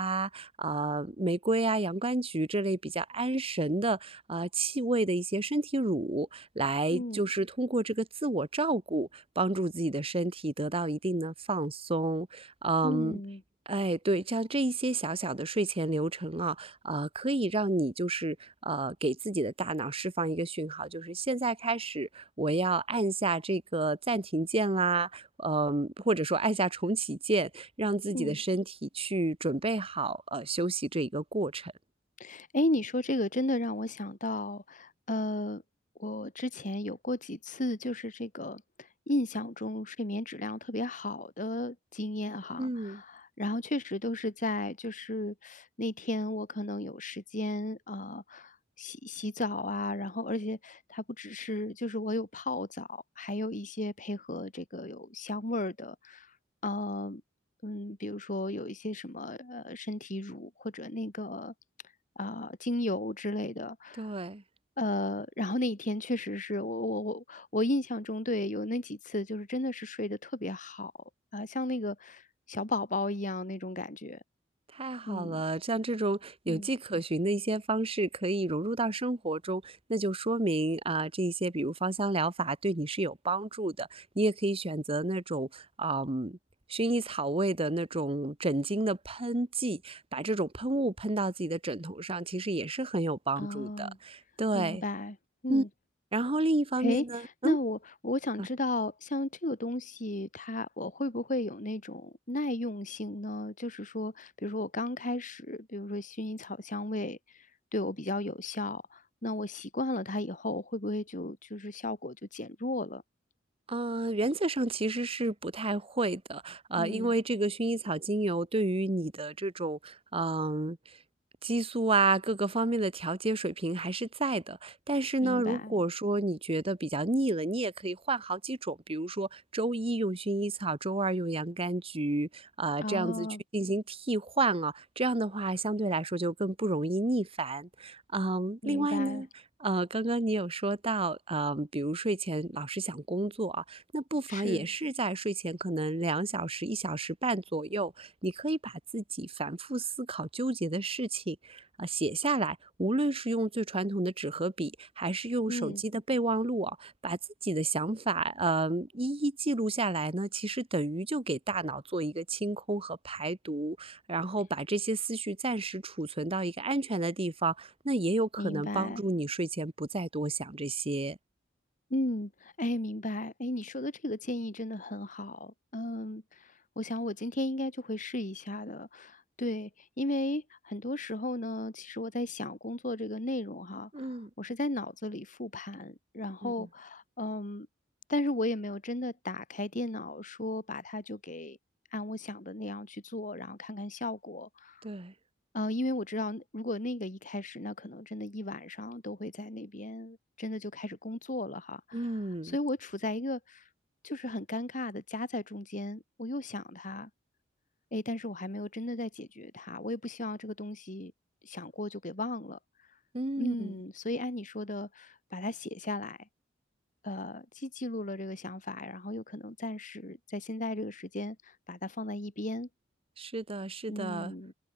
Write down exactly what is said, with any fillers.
啊，呃，玫瑰啊、洋甘菊这类比较安神的呃气味的一些身体乳，来就嗯。是通过这个自我照顾，帮助自己的身体得到一定的放松。嗯，嗯。哎，对，像这一些小小的睡前流程啊，呃，可以让你就是呃给自己的大脑释放一个讯号，就是现在开始我要按下这个暂停键啦，呃，或者说按下重启键，让自己的嗯。身体去准备好呃休息这一个过程。诶，你说这个真的让我想到，呃，我之前有过几次就是这个印象中睡眠质量特别好的经验哈。嗯。然后确实都是在就是那天我可能有时间，呃，洗洗澡啊，然后而且它不只是就是我有泡澡，还有一些配合这个有香味儿的，呃，嗯，比如说有一些什么，呃，身体乳或者那个，啊，精油之类的。对。呃，然后那一天确实是我我我我印象中对，有那几次就是真的是睡得特别好，啊，像那个小宝宝一样那种感觉。太好嗯。了，像这种有嗯。迹可循的一些方式可以融入到生活中，那就说明，啊，这一些比如芳香疗法对你是有帮助的。你也可以选择那种，呃，薰衣草味的那种枕巾的喷剂，把这种喷雾喷到自己的枕头上，其实也是很有帮助的。哦，明对，白，嗯，嗯。然后另一方面诶，呢嗯？那我我想啊。知道像这个东西，它我会不会有那种耐用性呢？就是说，比如说我刚开始，比如说薰衣草香味对我比较有效，那我习惯了它以后，会不会就就是效果就减弱了？呃，原则上其实是不太会的。呃，因嗯。为这个薰衣草精油对于你的这种，呃，激素啊，各个方面的调节水平还是在的。但是呢，如明白。果说你觉得比较腻了，你也可以换好几种，比如说周一用薰衣草，周二用洋甘菊，呃，这样子哦。去进行替换啊，这样的话相对来说就更不容易腻烦。嗯，另外呢，明白。呃，刚刚你有说到，呃，比如睡前老是想工作啊，那不妨也是。是在睡前可能两小时、一小时半左右，你可以把自己反复思考、纠结的事情，呃，写下来。无论是用最传统的纸和笔，还是用手嗯。机的备忘录啊，把自己的想法，呃，一一记录下来呢，其实等于就给大脑做一个清空和排毒。然后把这些思绪暂时储存到一个安全的地方，那也有可能帮明白。助你睡前不再多想这些。嗯，哎，明白。哎，你说的这个建议真的很好。嗯，我想我今天应该就会试一下的。对，因为很多时候呢，其实我在想工作这个内容哈，嗯。我是在脑子里复盘。然后，嗯。嗯，但是我也没有真的打开电脑说把它就给按我想的那样去做，然后看看效果。对。呃，因为我知道如果那个一开始，那可能真的一晚上都会在那边真的就开始工作了哈。所以嗯。我处在一个就是很尴尬的夹在中间，我又想它，诶，但是我还没有真的在解决它，我也不希望这个东西想过就给忘了。嗯。嗯，所以按你说的把它写下来，呃，既记录了这个想法，然后又可能暂时在现在这个时间把它放在一边。是的是的。嗯。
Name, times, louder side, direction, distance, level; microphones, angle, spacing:
voice 1, 0.0-13.2 13.7-31.7 42.6-43.0 64.0-64.4 74.7-86.4 86.7-94.8 95.5-95.6 96.1-97.6 113.7-121.0 121.4-133.3 133.5-139.3 139.6-171.2 183.9-184.3 186.4-186.5 194.8-195.1 201.9-202.5 213.1-213.7 223.2-224.3, right 2 dB, 30° right, 1.4 m, -30 dB
voice 2, 6.9-7.2 12.8-13.4 28.1-28.4 32.2-35.6 36.0-56.3 56.6-57.2 57.6-61.5 62.2-64.1 64.8-70.9 71.3-74.2 75.1-75.4 76.5-76.7 93.4-94.0 94.5-95.2 95.4-95.7 96.8-97.0 97.4-97.8 98.0-107.2 107.7-113.0 116.8-117.1 125.2-125.7 132.8-133.4 138.6-139.2 144.3-144.6 155.5-155.8 168.4-169.0 171.9-179.7 180.0-187.7 188.1-191.6 191.9-194.9 195.5-202.2 202.4-203.6 204.0-207.1 207.9-211.1 211.4-212.6 213.4-216.2 217.0-222.7 223.9-224.5, left 1 dB, 45° left, 2.7 m, -35 dB
head